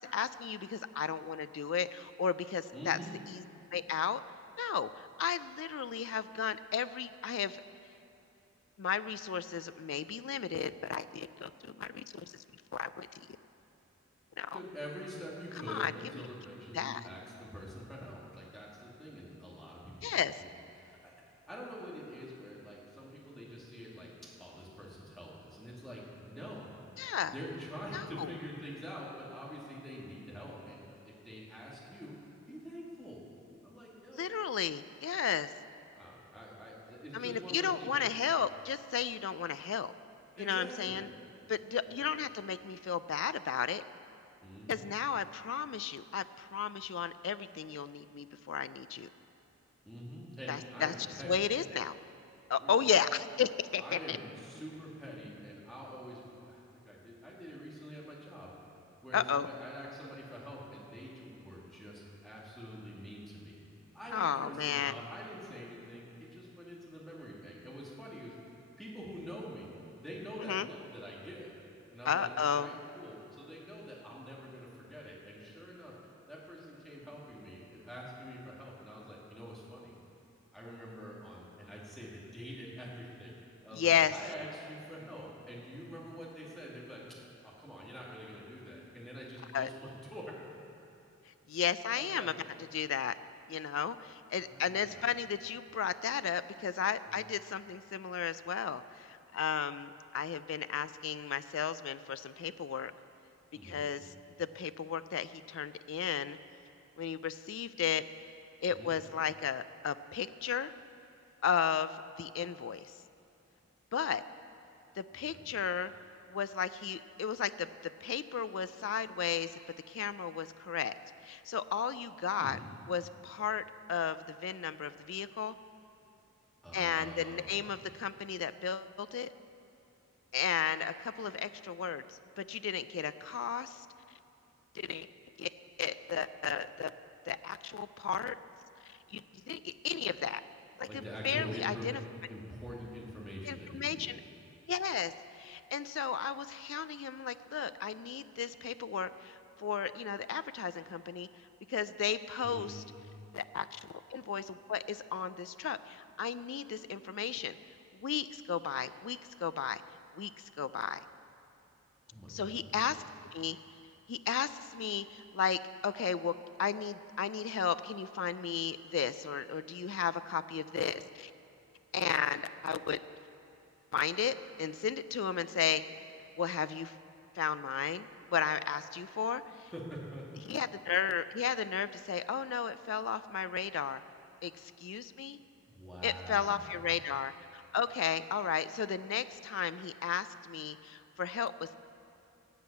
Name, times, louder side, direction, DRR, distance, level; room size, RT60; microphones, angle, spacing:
voice 1, 0.0-3.0 3.3-3.4 3.7-4.2 4.6-7.6 8.8-12.4 12.7-13.3 14.4-14.6 15.7-15.9 16.7-17.0 20.0-20.4 27.0-27.3 27.9-28.3 34.2-35.5 37.1-39.9 40.4-41.1 41.5-43.8 44.7-49.1 50.5-50.9 51.2-52.0 52.5-54.2 59.1-59.5 64.1-65.0 70.4-70.7 72.1-72.7 83.7-84.1 89.5-89.7 91.5-92.3 92.7-93.1 93.5-102.9 103.6-104.1 104.4-106.4 107.0-108.0 108.6-110.7 111.4-112.8 113.9-114.2 115.0-115.9 116.3-119.5 119.9-120.9 121.2-122.6 122.9-123.6 123.9-125.5 126.7-129.3 130.3-132.0 132.4-133.9 134.9-135.1 135.4-135.5 135.8-136.9 137.3-138.4 139.1-140.4 140.8-142.0 143.5-144.2 144.7-151.3 151.7-152.8 153.3-157.6 157.9-159.8 160.1-160.3 160.6-161.0 162.3-163.0 163.3-163.6 164.1-171.3 171.9-173.0 173.9-175.8 176.4-177.0 177.3-179.7 180.5-184.0 184.4-185.4 186.0-191.7, left 8 dB, 70° left, 15 dB, 0.4 m, -34 dB
voice 2, 2.7-3.1 14.5-19.9 20.3-20.5 20.7-21.1 21.4-24.1 24.4-26.7 27.3-32.2 32.5-33.2 33.6-34.3 35.9-38.1 40.4-41.0 42.0-42.1 44.4-44.9 49.8-51.4 52.6-53.2 53.8-58.5 59.0-63.6 63.9-68.3 68.8-71.5 71.9-75.9 76.3-80.0 80.5-83.3 83.6-87.2 87.4-90.3 91.5-91.6 91.9-92.3 94.0-94.1 94.4-95.1 97.1-97.2 103.5-103.9 108.7-108.9 115.3-115.4 122.4-122.6 126.6-127.7 140.8-141.9 142.3-144.1 152.4-152.7 162.1-162.5 162.8-163.0 179.7-180.3 185.7-186.9, equal, ahead, -6 dB, 2.4 m, -46 dB
12.5 x 7.9 x 8.5 m, 2.7 s
head